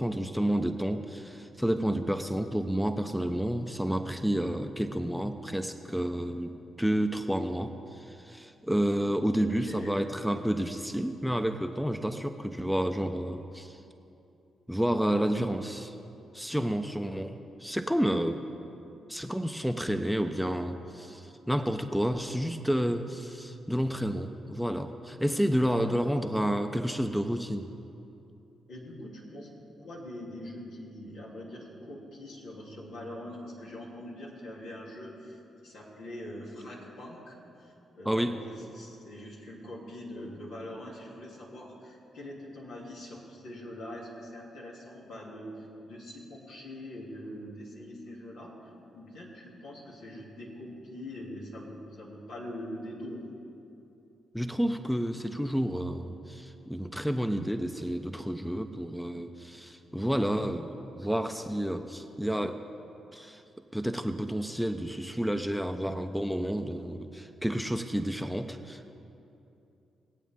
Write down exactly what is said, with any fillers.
prendre justement des temps. Ça dépend du personne. Pour moi, personnellement, ça m'a pris euh, quelques mois, presque euh, deux, trois mois. Euh, au début, ça va être un peu difficile, mais avec le temps, je t'assure que tu vas genre euh, voir euh, la différence. Sûrement, sûrement. C'est comme, euh, c'est comme s'entraîner ou bien n'importe quoi. C'est juste euh, de l'entraînement. Voilà. Essaye de la, de la rendre à quelque chose de routine. Et du coup, tu penses quoi des, des jeux qui, à vrai dire, copient sur, sur Valorant? Parce que j'ai entendu dire qu'il y avait un jeu qui s'appelait euh, Fragpunk. Ah oui. Euh, c'est juste une copie de, de Valorant. Et je voulais savoir quel était ton avis sur ces jeux-là. Est-ce que c'est intéressant bah, de, de s'y pencher et de, d'essayer ces jeux-là? Ou bien tu penses que c'est juste des copies et ça vaut, ça vaut pas le, le détour? Je trouve que c'est toujours euh, une très bonne idée d'essayer d'autres jeux pour, euh, voilà, euh, voir si euh, il y a peut-être le potentiel de se soulager, avoir un bon moment dans quelque chose qui est différent.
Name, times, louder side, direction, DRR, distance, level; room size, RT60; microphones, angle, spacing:
voice 1, 0.0-13.8 14.7-15.9 16.3-18.4 19.1-27.7 38.0-38.4 54.3-62.6 63.1-63.4 63.7-68.9, equal, ahead, 8 dB, 0.7 m, -30 dB
voice 2, 9.4-10.1 25.8-26.3 28.7-29.5 29.8-53.2, left 1 dB, 80° left, -4 dB, 2.8 m, -43 dB
21.0 x 8.3 x 3.7 m, 2.8 s
supercardioid pair, 50°, 0 cm